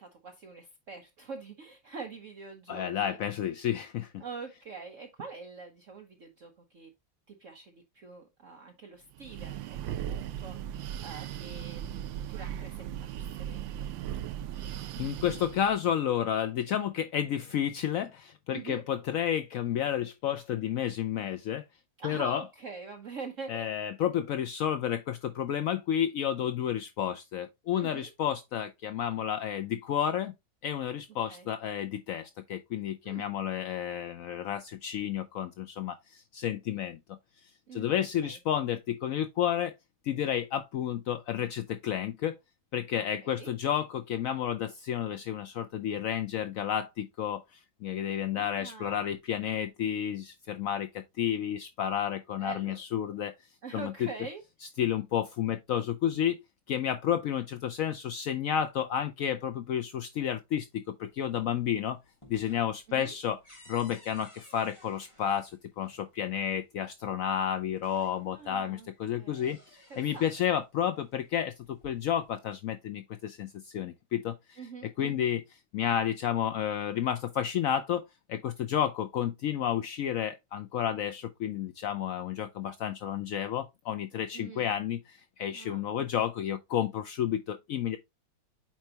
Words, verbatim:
tato quasi un esperto di di Eh dai, videogiochi. penso di sì. Okay, e qual è il diciamo il videogioco che ti piace di più? Uhm, anche lo stile appunto, uhm, che ti rappresenta tristemente. In questo caso allora, diciamo che è difficile, perché Mh-mh. potrei cambiare risposta di mese in mese, Ah però, okay, va bene. ehm, proprio per risolvere questo problema qui, io do due risposte. Una Mh-mh. risposta chiamiamola, ehm, di cuore e una Okay. risposta, ehm, di testa, okay, quindi Mh. chiamiamole, ehm, raziocinio contro insomma sentimento. Se Mh, dovessi okay. risponderti con il cuore, ti direi appunto Ratchet& Clank, perché è questo Okay. gioco, chiamiamolo d'azione, dove sei una sorta di ranger galattico, che devi andare a Ah. esplorare i pianeti, s fermare i cattivi, sparare con armi Bello. assurde, insomma tutto Okay. stile un po' fumettoso così, che mi ha proprio in un certo senso segnato anche proprio per il suo stile artistico, perché io da bambino disegnavo Mh-mh. spesso robe che hanno a che fare con lo spazio, tipo non so, pianeti, astronavi, robot, armi, Ah, 'ste cose okay, così, e mi interessante. piaceva proprio perché è stato quel gioco a trasmettermi queste sensazioni, capito? E Mh-mh, mh-mh. quindi mi ha diciamo, uhm, rimasto affascinato e questo gioco continua a uscire ancora adesso, quindi diciamo è un gioco abbastanza longevo, ogni tre cinque Mh. anni esce un Ah. nuovo gioco, io compro subito immedi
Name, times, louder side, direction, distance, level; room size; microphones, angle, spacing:
voice 1, 0.0-3.2 4.2-6.9 7.3-13.9 18.5-18.8 22.0-23.8 27.7-28.1 31.3-31.5 33.0-33.3 37.7-38.4 43.0-43.5 48.3-49.1 52.3-52.8 53.1-53.2 53.6-54.4 62.9-63.1 68.3-69.6 69.9-70.3 74.6-75.3 84.3-84.8 85.5-85.9, right 4 dB, 50° right, 1.1 m, -45 dB
voice 2, 2.7-4.2 14.6-21.6 22.0-22.4 23.5-30.3 30.6-37.0 37.7-39.7 40.0-42.4 42.7-53.3 53.7-54.1 54.8-56.4 56.7-62.0 62.3-63.4 63.7-74.6 75.0-75.4 75.7-78.0 78.3-88.0, left 9 dB, 70° left, 0.8 m, -31 dB
Breathing, 9.1-15.7, right 11 dB, 80° right, 1.3 m, -38 dB
sound 1, 61.0-61.7 62.0-66.0 67.1-67.2 67.6-68.5 68.9-70.6 71.5-72.3, left 1 dB, 15° left, 2.8 m, -57 dB
8.8 x 4.6 x 2.8 m
omnidirectional pair, 2.0 m